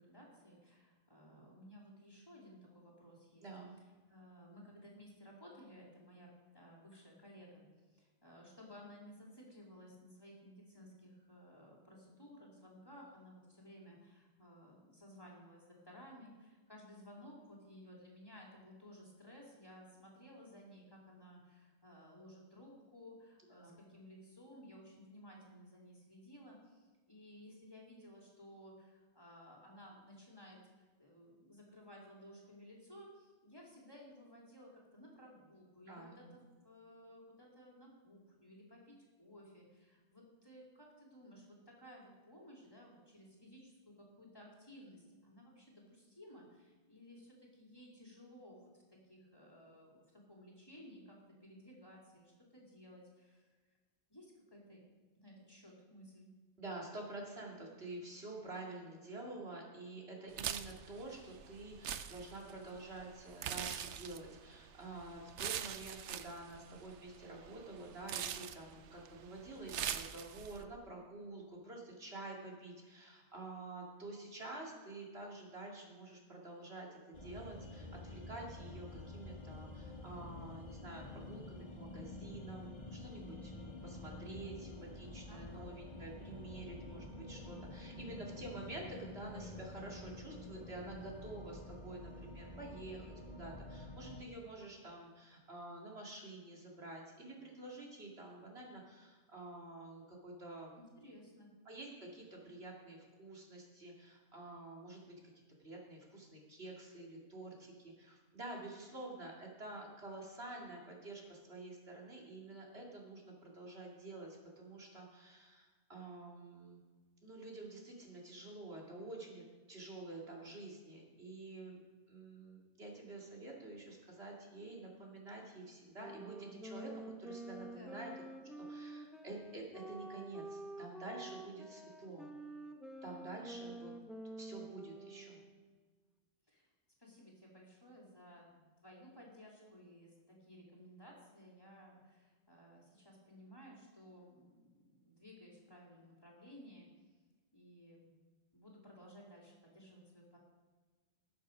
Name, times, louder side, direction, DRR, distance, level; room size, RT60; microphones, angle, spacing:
voice 1, 0.0-3.5 4.1-53.5 54.1-54.8 55.1-56.3 85.2-85.7 100.8-101.5 127.7-128.0 136.5-136.7 137.0-146.9 147.5-148.1 148.5-150.4, equal, 20° left, -4 dB, 2.8 m, -57 dB
voice 2, 3.4-3.8 23.6-23.8 35.9-36.3 56.6-93.1 93.4-100.8 101.6-105.1 105.6-116.8 117.2-121.8 122.1-128.1 128.7-132.3 133.0-133.9 134.4-135.4, right 2 dB, 65° right, -2 dB, 2.7 m, -49 dB
sound 1, 60.3-70.6, right 9 dB, 90° right, 1.0 m, -44 dB
sound 2, 77.1-94.2, left 2 dB, 40° left, 1.8 m, -49 dB
sound 3, 126.0-135.6, right 2 dB, ahead, 0.8 m, -49 dB
19.0 x 7.0 x 5.2 m, 1.3 s
omnidirectional pair, 1.2 m